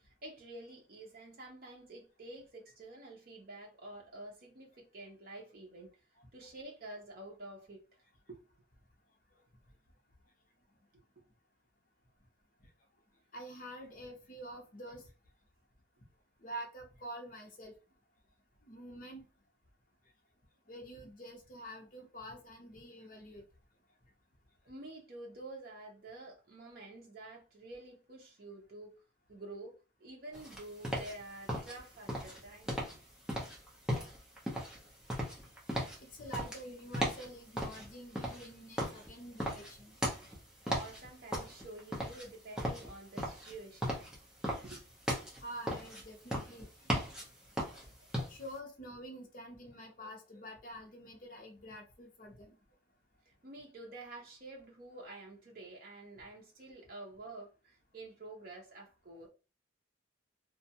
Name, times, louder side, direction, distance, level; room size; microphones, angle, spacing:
voice 1, 0.0-5.9 6.3-7.8 8.3-8.4 10.9-11.2 24.6-28.9 29.3-32.8 40.6-44.0 44.6-44.8 53.3-59.3, right 2 dB, 50° right, 0.7 m, -49 dB
voice 2, 6.2-6.5 9.3-9.4 13.3-15.1 16.4-17.8 18.6-19.3 20.7-23.4 36.0-40.0 45.4-46.9 48.3-52.6, right 1 dB, 45° left, 0.7 m, -47 dB
sound 1, 30.3-48.6, equal, 5° right, 0.6 m, -38 dB
2.5 x 2.2 x 2.7 m
head